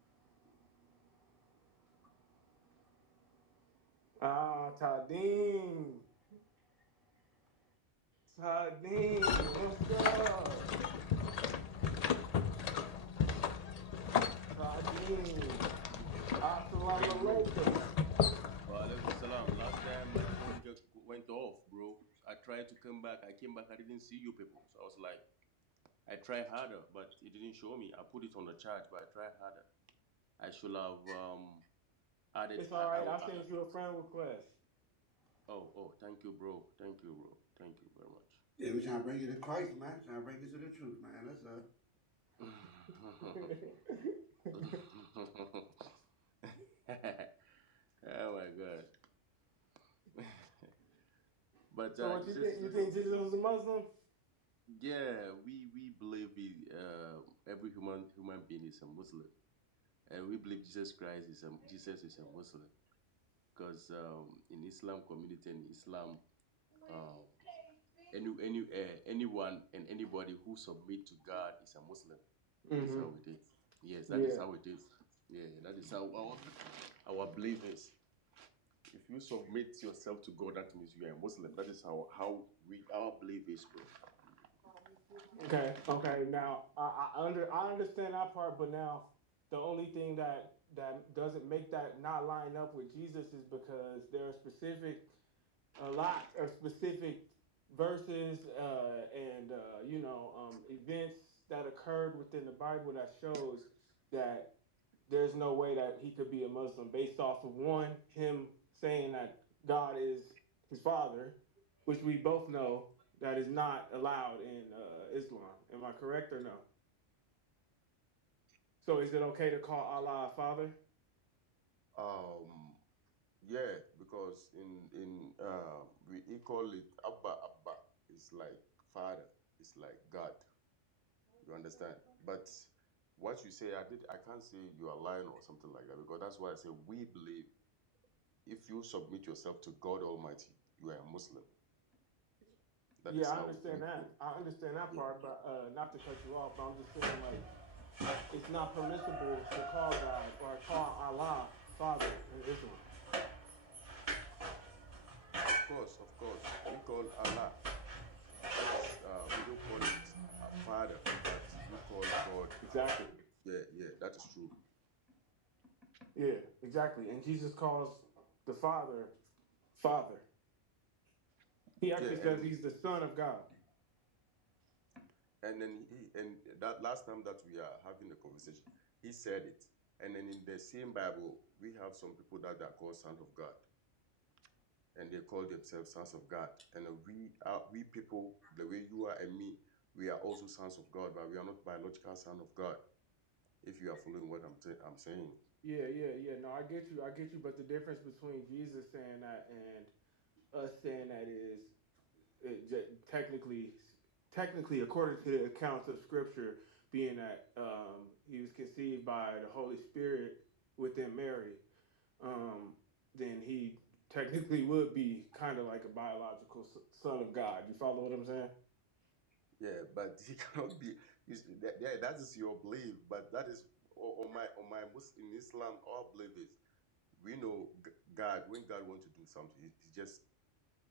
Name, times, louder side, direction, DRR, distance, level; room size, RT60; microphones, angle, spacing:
voice 1, 4.2-6.0 6.3-6.4 8.3-10.7 14.5-15.6 16.4-17.8 20.5-20.6 32.6-34.4 42.9-43.0 43.3-44.2 44.4-44.6 46.6-46.7 52.0-53.9 61.6-61.7 66.8-67.0 67.4-68.1 72.6-73.1 74.1-74.4 84.6-89.0 89.5-95.0 95.8-97.2 97.7-103.6 104.1-104.5 105.1-109.3 109.6-110.3 110.7-111.3 111.9-112.8 113.2-116.6 118.8-120.7 143.1-147.4 148.3-152.8 162.7-163.1 166.2-169.1 169.8-170.2 171.8-173.4 195.6-199.9 200.5-201.6 202.4-203.9 204.3-210.3 210.8-211.6 212.2-212.7 213.1-213.8 214.1-218.5, right 6 dB, 55° right, 5 dB, 0.7 m, -39 dB
Footsteps Walking Boot Pontoon to Standstill, 9.0-20.6, left 6 dB, 90° left, 0.3 m, -36 dB
voice 2, 14.1-14.6 14.9-15.3 15.9-16.2 17.0-17.5 18.7-22.0 22.2-25.2 26.1-29.6 30.4-31.6 32.3-33.4 35.5-38.2 42.4-43.5 44.5-46.0 46.4-46.6 46.9-48.9 50.1-50.7 51.7-52.9 54.7-59.3 60.1-62.7 63.6-66.2 66.9-67.3 68.1-72.2 72.7-73.4 73.8-75.0 75.3-77.9 78.3-78.5 78.8-84.5 85.1-86.1 95.7-96.3 103.3-103.4 121.9-122.8 123.4-127.8 128.1-128.6 128.9-129.3 129.6-130.3 131.5-132.7 133.2-137.5 138.5-140.5 140.8-141.4 143.0-144.0 144.9-145.1 155.5-157.5 158.5-160.1 160.4-162.8 163.4-164.5 172.0-172.5 175.4-178.6 179.0-179.5 180.0-183.5 185.0-189.6 189.9-192.8 193.6-195.3 219.6-223.6 224.0-226.5 227.2-230.2, right 7 dB, 85° right, 9 dB, 1.0 m, -46 dB
voice 3, 38.6-41.6, equal, ahead, -1 dB, 2.1 m, -43 dB
sound 1, 146.0-163.1, right 2 dB, 30° right, 1.1 m, -43 dB
11.0 x 4.4 x 2.2 m, 0.42 s
omnidirectional pair, 1.3 m